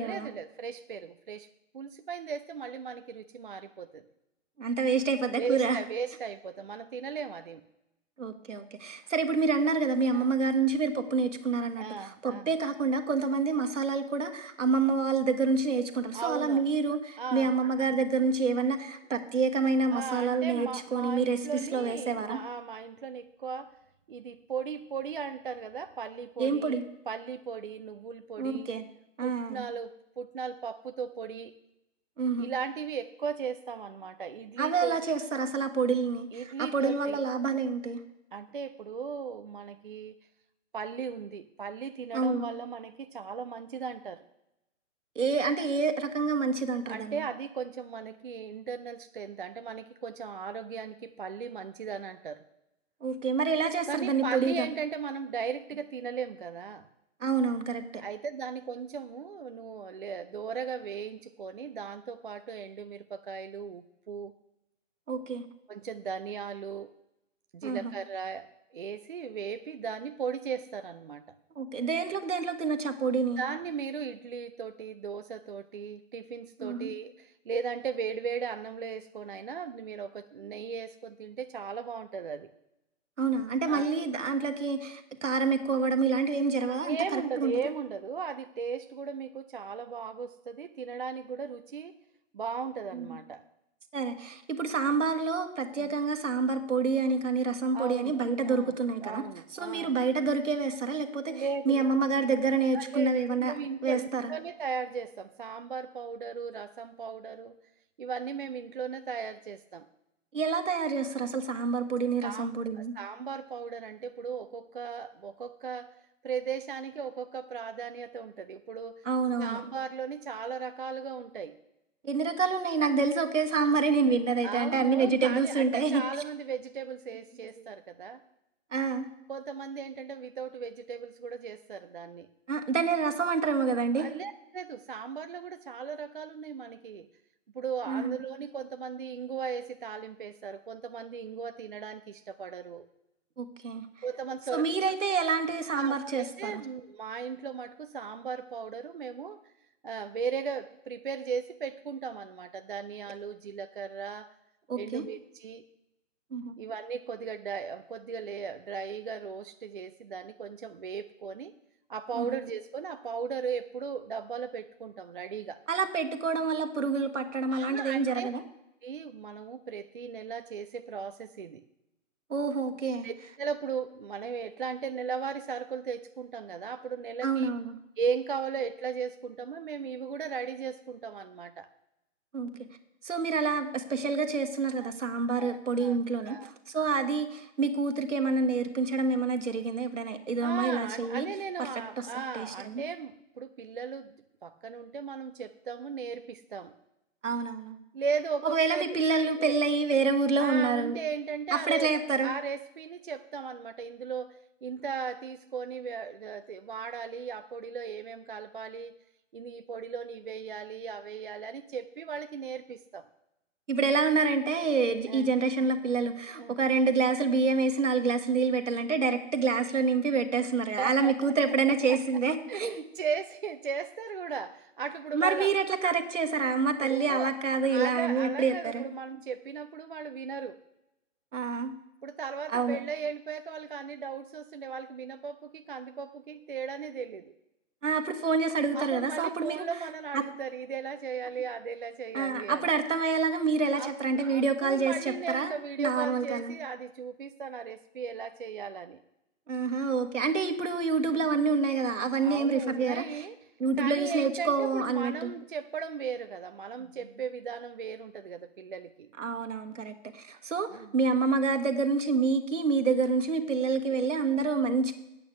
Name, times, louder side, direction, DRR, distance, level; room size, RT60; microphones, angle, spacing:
voice 1, 0.0-1.5 1.7-4.0 5.4-7.6 10.1-10.3 11.8-12.5 16.1-16.6 17.2-17.5 19.9-23.8 24.1-28.7 29.2-31.6 32.4-35.1 36.3-37.2 38.3-40.1 40.7-44.2 46.9-52.4 53.9-56.9 58.0-64.3 65.7-66.9 67.5-71.3 73.4-82.5 83.7-83.9 86.6-92.0 92.3-93.4 95.8-95.9 97.7-98.7 99.0-99.9 101.3-101.8 102.7-103.1 103.5-107.6 108.0-109.9 112.2-112.5 112.8-115.9 116.2-119.0 119.4-121.6 124.4-128.2 129.3-132.3 133.9-137.1 137.5-142.9 144.0-144.7 145.7-149.5 149.8-154.3 154.7-155.6 156.6-161.5 161.9-165.6 167.5-168.3 168.8-171.6 173.0-177.5 178.0-181.7 184.8-184.9 185.4-186.0 186.3-186.5 190.4-194.2 194.4-196.7 197.9-199.0 199.4-199.6 200.4-201.9 202.2-209.0 209.3-213.0 215.1-215.3 216.4-216.6 220.7-221.5 221.9-222.0 222.5-225.5 226.8-227.3 227.7-230.6 232.0-237.3 238.7-242.7 243.7-249.0 251.1-251.3 252.2-253.4 253.8-259.1 260.7-260.9 263.9-264.1, right 6 dB, 45° right, 9 dB, 0.5 m, -37 dB
voice 2, 4.6-5.8 8.2-22.4 26.4-26.8 28.4-28.8 29.2-29.7 32.2-32.5 34.6-38.0 42.1-42.5 45.1-47.2 53.0-54.7 57.2-58.0 65.1-65.4 67.6-67.9 71.6-73.4 76.6-76.9 83.2-87.5 92.9-93.1 93.9-99.2 99.6-101.3 101.6-103.5 103.8-104.3 110.3-112.9 119.0-119.6 122.0-126.0 128.7-129.1 132.5-134.1 137.9-138.2 143.4-143.9 144.5-146.6 154.7-155.0 156.3-156.5 162.2-162.3 165.7-168.4 172.3-173.1 177.2-177.7 182.3-182.5 183.0-186.4 186.7-191.3 192.3-192.8 197.2-197.8 198.4-201.0 201.5-202.3 213.7-222.8 225.1-228.9 231.3-231.7 232.5-232.8 237.8-239.6 240.1-240.2 242.1-246.5 249.5-253.0 253.6-255.3 259.2-264.9, right 4 dB, 65° right, 6 dB, 1.5 m, -28 dB
8.5 x 6.7 x 8.0 m, 0.89 s
figure-of-eight pair, 135°, 39 cm